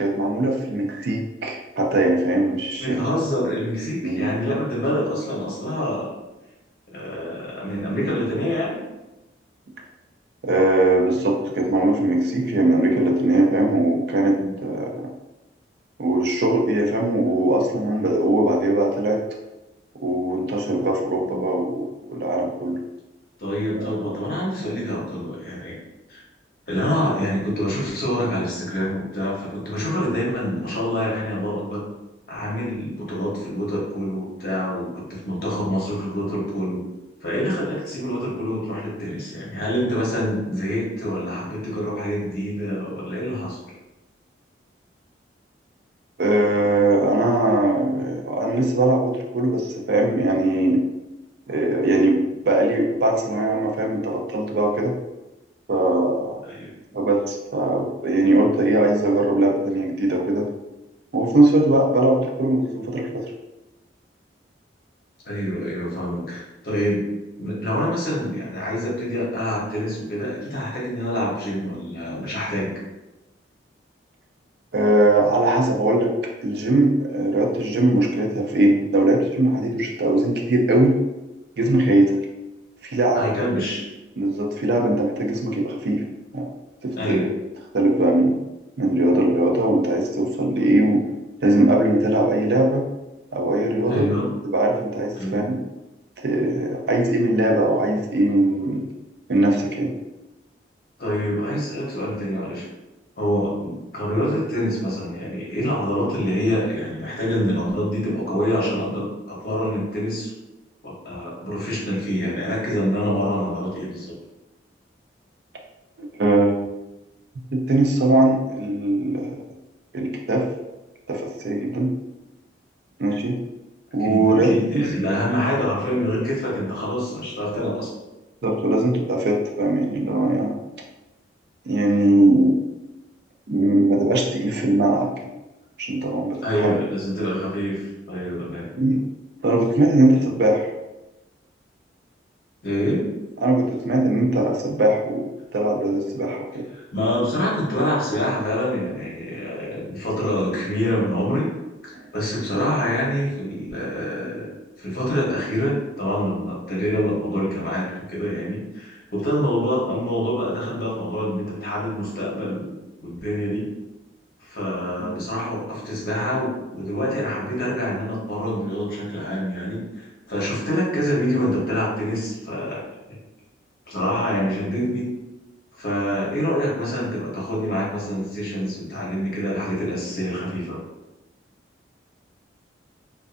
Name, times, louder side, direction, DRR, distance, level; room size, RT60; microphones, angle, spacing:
voice 1, 0.0-3.1 4.0-4.3 10.4-15.1 16.0-19.2 20.0-22.8 23.7-24.0 46.2-50.8 51.5-54.9 55.7-56.4 56.9-60.5 61.1-63.2 74.7-76.1 76.4-80.9 81.6-82.1 82.8-83.3 84.2-86.0 86.3-86.5 86.8-87.2 87.7-88.3 88.8-91.0 91.4-92.8 93.3-94.1 94.5-95.6 96.2-98.8 99.3-99.9 116.0-116.6 117.5-119.4 119.9-120.5 121.1-121.9 123.0-123.3 123.9-124.9 128.4-130.5 131.7-132.5 133.5-135.1 135.8-136.8 138.8-139.0 139.4-140.7 143.4-146.6 152.6-152.7 165.0-165.1, right 1 dB, 60° right, 1 dB, 0.4 m, -20 dB
voice 2, 2.8-6.2 6.9-8.8 14.4-14.5 21.3-21.4 23.4-25.8 26.1-26.2 26.7-31.8 32.3-36.8 37.2-43.6 56.5-56.7 65.2-67.0 67.4-72.7 83.1-83.8 87.0-87.3 93.9-94.3 95.2-95.5 101.0-102.6 103.2-110.3 110.8-114.1 124.0-127.9 136.4-138.7 142.6-143.0 146.7-151.5 152.1-154.5 154.8-162.7 163.0-163.7 164.4-172.8 173.9-175.1 175.8-180.8, equal, 50° left, -5 dB, 0.8 m, -26 dB
2.5 x 2.3 x 2.4 m, 0.99 s
head